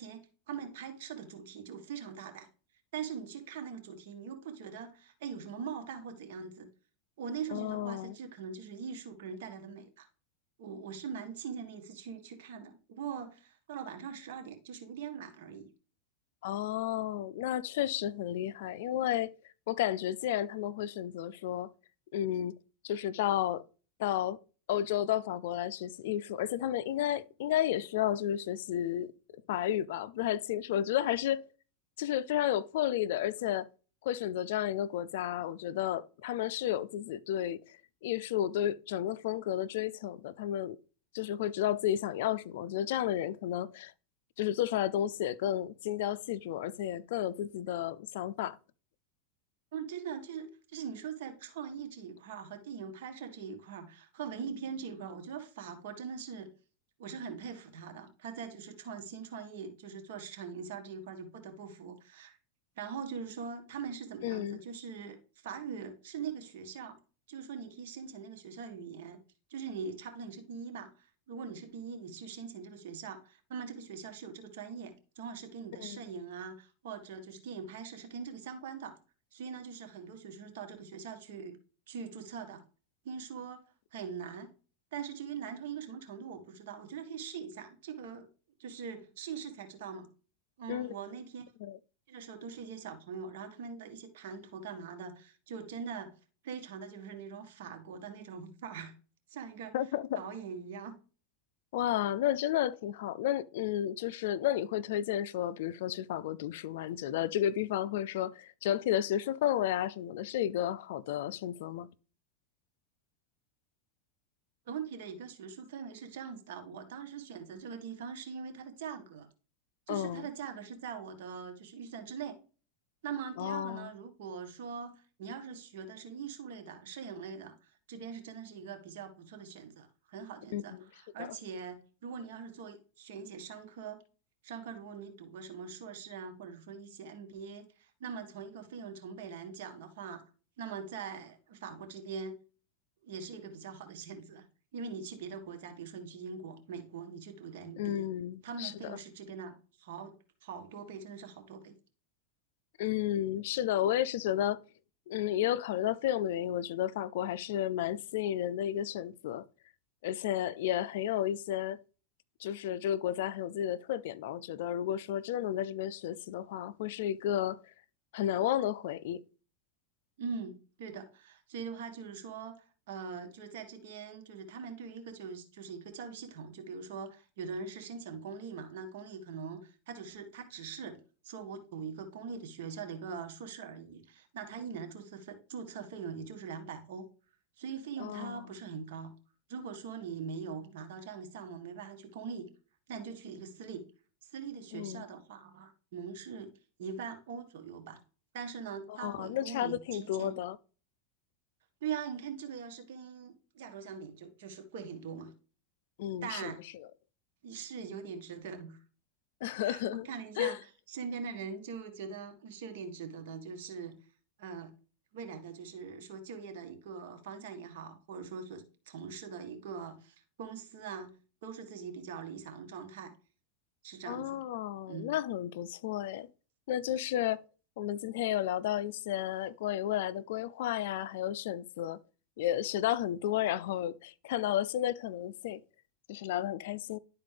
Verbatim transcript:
前他们拍摄的主题就非常大胆，但是你去看那个主题，你又不觉得哎有什么冒犯或怎样子。我那时候觉得哇塞，哦，这可能就是艺术给人带来的美吧。我我是蛮庆幸那一次去去看的，不过到了晚上十二点，就是有点晚而已。哦，那确实很厉害，因为我感觉既然他们会选择说，嗯，就是到到欧洲到法国来学习艺术，而且他们应该应该也需要就是学习法语吧，不太清楚。我觉得还是就是非常有魄力的，而且会选择这样一个国家，我觉得他们是有自己对艺术对整个风格的追求的，他们就是会知道自己想要什么。我觉得这样的人可能就是做出来的东西也更精雕细琢，而且也更有自己的想法。嗯，真的就是就是你说在创意这一块儿和电影拍摄这一块儿和文艺片这一块儿，我觉得法国真的是我是很佩服他的。他在就是创新创意，就是做市场营销这一块儿就不得不服。然后就是说他们是怎么样子，嗯，就是法语是那个学校，就是说你可以申请那个学校的语言，就是你差不多你是 B 一吧。如果你是 B 一，你去申请这个学校，那么这个学校是有这个专业，正好是跟你的摄嗯，影啊，或者就是电影拍摄是跟这个相关的。所以呢，就是很多学生是到这个学校去去注册的，听说很难，但是至于难成一个什么程度，我不知道，我觉得可以试一下，这个就是试一试才知道嘛。嗯，嗯，我那天对，去的时候都是一些小朋友，然后他们的一些谈吐干嘛的，就真的非常的就是那种法国的那种范儿，像一个导演一样。哇，那真的挺好。那嗯，就是那你会推荐说，比如说去法国读书吗？你觉得这个地方会说整体的学术氛围啊什么的，是一个好的选择吗？总体的一个学术氛围是这样子的，我当时选择这个地方是因为它的价格，就是它的嗯，价格是在我的就是预算之内。那么第二个呢，哦，如果说你要是学的是艺术类的、摄影类的，这边是真的是一个比较不错的选择，很好的选择。嗯，是而的，且如果你要是做选一些商科，商科如果你读个什么硕士啊，或者说一些 M B A，那么从一个费用成本来讲的话，那么在法国这边也是一个比较好的选择。因为你去别的国家，比如说你去英国、美国，你去读一个 M B A，嗯，他们的是的。费用是这边的好好多倍，真的是好多倍。嗯，是的，我也是觉得，嗯，也有考虑到费用的原因，我觉得法国还是蛮吸引人的一个选择，而且也很有一些，就是这个国家很有自己的特点吧。我觉得，如果说真的能在这边学习的话，会是一个很难忘的回忆。嗯，对的，所以的话就是说，呃，就是在这边，就是他们对于一个就是就是一个教育系统，就比如说，有的人是申请公立嘛，那公立可能他就是他只是说我读一个公立的学校的一个硕士而已，那他一年的注册费注册费用也就是两百欧，所以费用它不哦，是很高。如果说你没有拿到这样的项目，没办法去公立，那你就去一个私立，私立的学校嗯，的话，可能是一万欧左右吧。但是呢，他哦，会那差的给你挺提前，多的。对呀，你看这个要是跟亚洲相比就，就是贵很多嘛，嗯，是的，但是的。是有点值得。我看了一下身边的人，就觉得是有点值得的，就是呃，未来的就是说就业的一个方向也好，或者说所从事的一个公司啊，都是自己比较理想的状态，是这样子的。哦，那嗯。很不错诶。那就是我们今天有聊到一些关于未来的规划呀，还有选择，也学到很多，然后看到了新的可能性，就是聊得很开心。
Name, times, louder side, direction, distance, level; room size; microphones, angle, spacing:
voice 1, 0.0-2.5 2.9-6.7 7.2-10.1 10.6-15.7 49.7-56.5 57.0-62.4 62.8-67.0 67.3-69.2 69.5-79.0 79.3-81.6 81.9-82.6 83.1-83.6 83.9-84.5 84.9-88.3 88.6-90.1 90.6-91.5 92.1-96.1 96.4-98.9 99.3-99.8 100.1-101.0 114.7-119.3 119.9-122.4 123.0-134.0 134.4-140.2 140.6-142.3 143.0-144.4 144.7-148.1 148.4-150.2 150.4-151.7 170.2-187.1 187.6-189.1 189.5-192.5 192.9-193.9 194.2-196.5 196.8-198.0 198.3-200.4 201.8-205.3 206.2-206.6 207.4-208.8 209.6-210.6 210.9-214.0 214.4-214.7 215.1-223.1 223.8-224.4 224.9-225.1, right 6 dB, 75° right, 1.7 m, -42 dB
voice 2, 7.5-8.2 16.4-19.3 19.7-21.7 22.1-22.6 22.8-23.6 24.0-24.4 24.7-29.1 29.5-31.4 32.0-33.7 34.0-37.6 38.0-40.8 41.1-43.9 44.4-48.6 64.2-64.6 75.8-76.0 90.7-91.0 91.6-91.8 99.7-100.2 101.7-111.9 119.9-120.3 123.4-123.9 130.5-130.6 131.2-131.3 147.8-149.0 152.8-154.6 155.1-159.4 160.0-161.8 162.4-167.6 168.1-169.2 188.0-188.4 194.7-195.0 198.9-200.6 206.0-206.9 209.4-210.1 210.4-210.6 224.1-226.3 226.7-227.4 227.8-232.0 232.4-235.6 236.1-237.0, left 12 dB, 75° left, 0.4 m, -32 dB
11.5 x 4.1 x 3.4 m
supercardioid pair, 125°, 0 cm